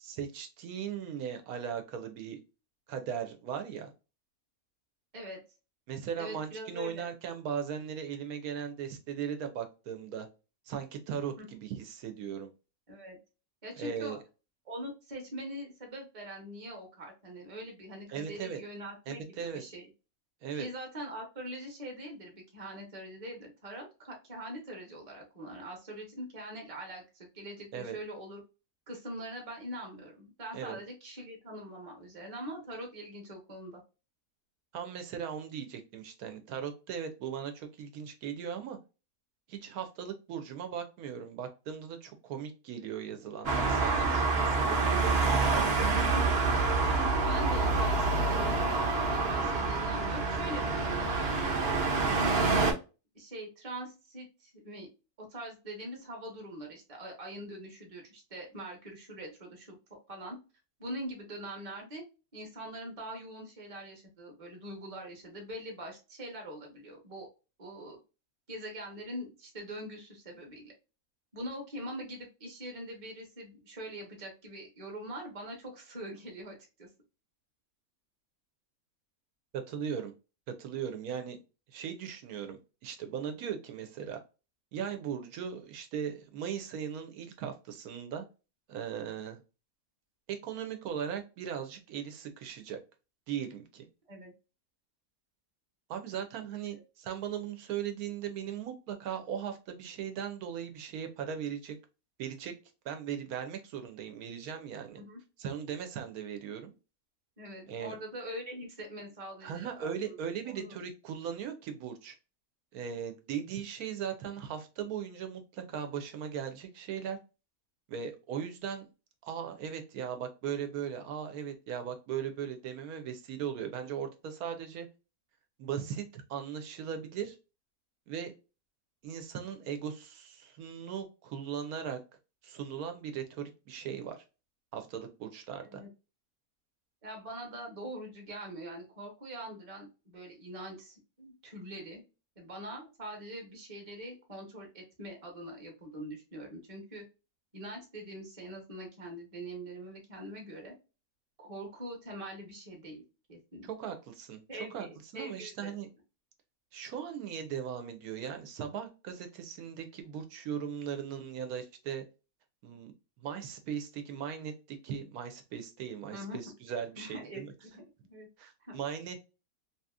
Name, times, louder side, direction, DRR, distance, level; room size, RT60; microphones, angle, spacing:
voice 1, 0.0-2.4 2.9-3.9 5.9-10.3 10.7-12.5 13.8-14.2 18.1-18.6 19.1-19.6 20.4-20.7 27.7-28.0 30.5-30.8 34.7-38.8 39.5-46.2 79.5-80.1 80.5-81.4 81.7-84.2 84.7-88.2 88.7-89.4 90.3-92.8 93.3-93.9 95.9-101.8 102.2-102.5 102.8-105.0 105.4-106.7 107.7-107.9 109.4-112.1 112.7-117.2 117.9-118.9 119.2-124.9 125.6-127.4 128.1-128.3 129.0-132.0 132.4-134.2 134.7-135.8 153.6-154.9 155.1-155.9 156.7-162.0 162.6-162.9 163.2-167.5 168.4-169.2, right 8 dB, 90° right, 6 dB, 1.2 m, -38 dB
voice 2, 6.2-7.1 11.4-11.5 12.9-13.2 13.6-14.2 14.6-19.9 20.5-28.4 28.9-33.8 45.5-46.3 47.2-51.7 52.2-52.6 53.1-54.9 55.3-59.8 60.1-60.4 60.8-62.0 62.3-67.3 67.6-68.0 68.5-70.7 71.3-76.9 94.1-94.3 96.7-96.8 105.0-105.2 107.4-110.2 110.5-110.8 135.6-135.9 137.0-142.0 142.4-147.0 147.5-150.8 151.4-153.0 153.3-153.9 154.5-155.8 166.1-166.5 167.0-167.8 168.1-168.3 168.6-168.8, right 1 dB, 30° right, 2 dB, 0.8 m, -43 dB
Traffic noise roadway noise, 43.5-52.7, right 3 dB, 55° right, 0.8 m, -27 dB
2.8 x 2.8 x 2.3 m, 0.30 s
omnidirectional pair, 1.5 m